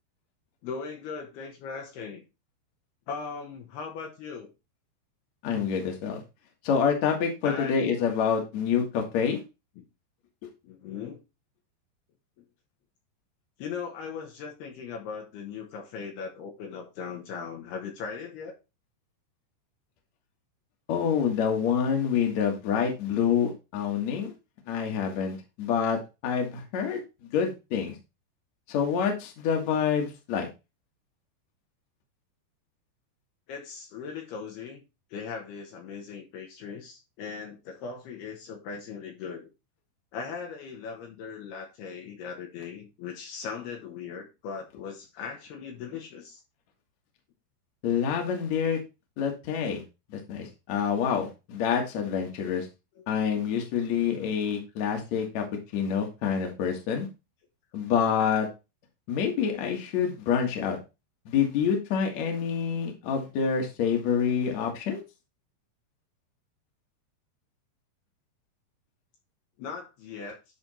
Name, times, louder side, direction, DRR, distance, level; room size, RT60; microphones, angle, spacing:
voice 1, 0.6-2.2 3.1-4.5 5.5-5.8 7.4-7.8 10.6-11.2 13.6-18.6 33.5-34.8 35.1-39.5 40.1-46.4 53.0-53.1 69.6-70.4, left 5 dB, 70° left, 2 dB, 3.0 m, -39 dB
voice 2, 5.4-6.2 6.6-9.4 20.9-24.3 24.7-27.0 27.3-27.9 28.7-30.5 47.8-48.8 49.2-49.8 50.1-52.7 53.1-55.5 55.7-57.1 57.7-58.5 59.1-60.8 61.3-65.0, left 7 dB, 55° left, 2 dB, 2.3 m, -27 dB
10.5 x 3.6 x 4.3 m, 0.26 s
omnidirectional pair, 5.2 m